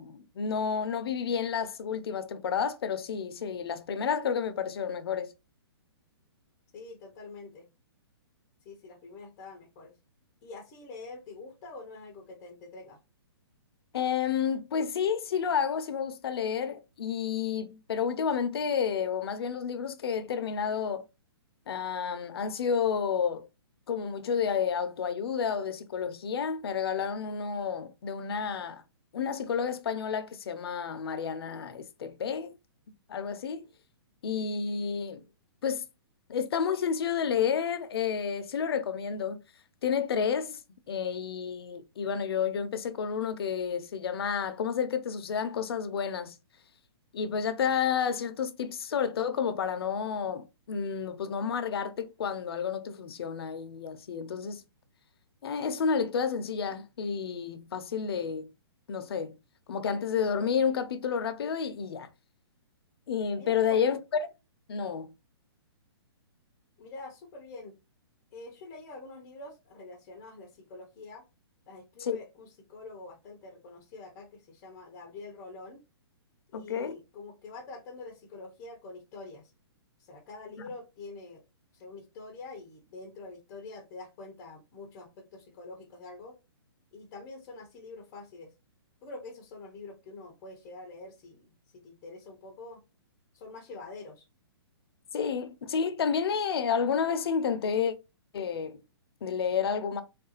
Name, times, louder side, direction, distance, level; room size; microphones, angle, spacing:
voice 1, 0.0-5.3 13.9-21.0 21.7-23.5 23.9-28.8 29.1-32.6 33.1-33.7 34.2-35.2 35.6-35.8 36.3-39.4 39.8-40.6 40.9-46.4 47.1-54.6 55.4-58.5 58.9-59.3 59.7-62.1 63.1-64.0 64.7-65.1 72.0-72.2 76.5-77.0 95.1-97.9 98.3-98.8 99.2-100.0, left 7 dB, 65° left, 0.5 m, -30 dB
voice 2, 6.7-7.7 8.6-9.9 10.4-13.0 63.4-64.0 66.8-67.8 68.3-71.2 71.7-75.8 76.5-79.5 80.0-81.4 81.7-86.4 86.9-88.5 89.0-92.8 93.3-94.2, left 3 dB, 20° left, 0.5 m, -46 dB
3.2 x 2.4 x 2.9 m
hypercardioid pair, 160°, 14 cm